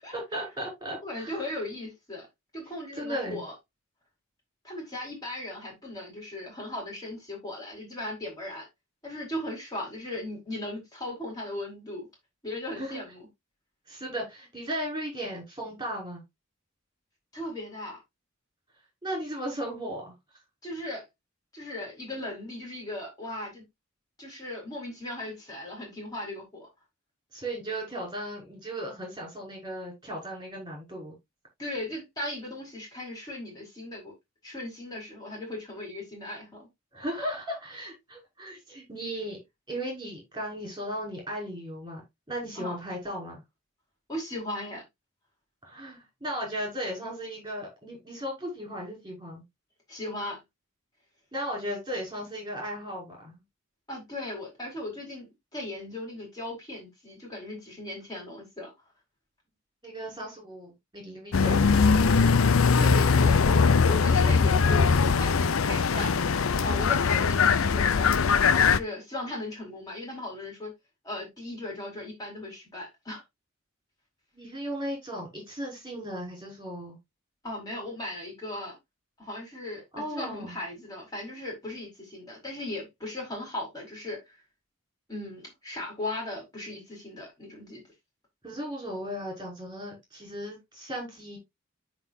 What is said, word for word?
我感觉就很有意思，就控制真的。那个火，他们其他一般人还不能就是很好的生起火来，就基本上点不燃，但是就很爽，就是你你能操控它的温度，别人就很羡慕。是的，你在瑞典风大吗？特别大。那你怎么生火？就是就是一个能力，就是一个哇，就就是莫名其妙它就起来了，很听话这个火。所以你就挑战，你就很享受那个挑战那个难度。对，就当一个东西是开始顺你的心的顺心的时候，它就会成为一个新的爱好。你因为你刚你说到你爱旅游嘛，那你喜欢拍照吗？我喜欢耶。那我觉得这也算是一个，你你说不喜欢还是喜欢？喜欢。那我觉得这也算是一个爱好吧。啊，对，我而且我最近在研究那个胶片机，就感觉是几十年前的东西了。那个三十五那个那个。是希望他能成功吧，因为他们好多人说，呃，第一卷招卷一般都会失败。你是用那种一次性的，还是说？哦，没有，我买了一个，好像是不知道什么牌子的，反正就是不是一次性的，但是也不是很好的，就是嗯傻瓜的，不是一次性的那种机子。可是无所谓啊，讲真的，其实相机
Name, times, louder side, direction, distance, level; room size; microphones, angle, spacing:
voice 1, 0.1-1.6 2.9-3.4 12.8-13.0 13.9-16.2 19.0-20.1 27.3-31.1 36.9-39.4 39.7-42.0 42.3-43.4 45.6-49.4 51.3-53.4 59.8-62.0 74.3-77.0 79.9-80.5 88.4-91.4, equal, 20° right, 5.9 m, -36 dB
voice 2, 1.0-2.3 2.5-3.5 4.6-8.7 9.0-12.1 12.4-13.3 17.3-18.0 20.6-21.0 21.5-23.6 24.2-26.7 31.6-34.1 34.4-36.7 37.2-37.3 42.5-42.8 44.1-44.8 49.9-50.4 53.9-55.3 55.5-58.7 62.8-66.1 66.6-70.7 71.0-73.2 77.4-78.8 79.2-84.2 85.1-87.8, left 1 dB, 20° left, 4.9 m, -37 dB
sound 1, 61.3-68.8, left 5 dB, 80° left, 0.6 m, -21 dB
13.5 x 4.5 x 2.7 m
head